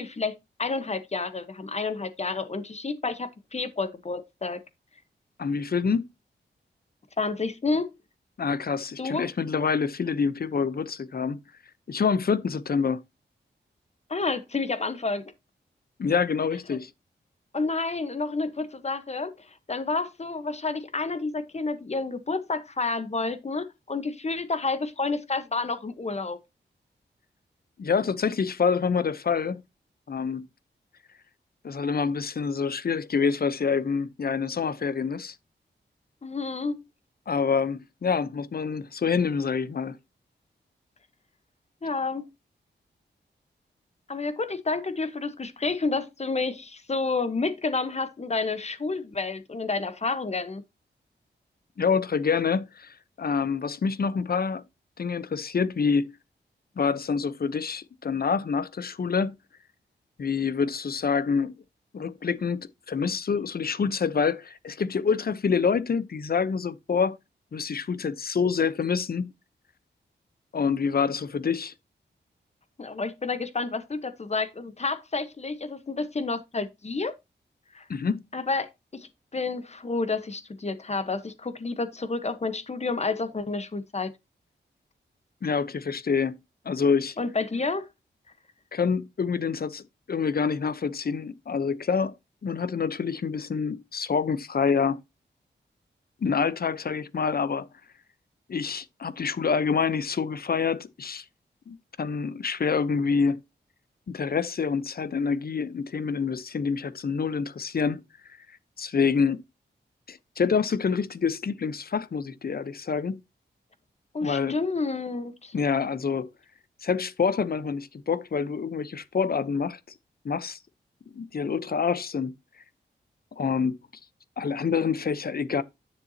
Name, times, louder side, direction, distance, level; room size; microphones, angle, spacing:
voice 1, 0.0-4.6 7.2-7.9 9.0-9.3 14.1-15.3 17.5-26.4 36.2-36.8 41.8-42.2 44.1-50.6 72.8-77.1 77.7-77.8 78.3-84.1 87.2-87.9 114.1-115.5, left 3 dB, 35° left, 1.0 m, -30 dB
voice 2, 5.4-6.0 8.4-11.4 11.9-13.0 16.0-16.9 27.8-29.6 30.1-30.4 31.6-35.4 37.3-40.0 51.8-54.6 55.0-56.2 56.8-59.4 60.2-61.5 61.9-67.2 67.5-69.3 70.5-71.7 77.9-78.2 85.4-86.4 86.6-87.2 88.7-89.8 90.1-92.2 92.4-95.0 96.2-97.7 98.5-101.2 101.7-103.4 104.1-108.0 108.8-109.4 110.1-113.2 114.2-114.6 115.5-116.3 116.8-119.8 120.2-120.6 121.1-122.3 123.3-123.7 124.4-125.6, left 5 dB, 55° left, 0.7 m, -27 dB
10.0 x 6.8 x 2.8 m
wide cardioid pair, 90°, 19 cm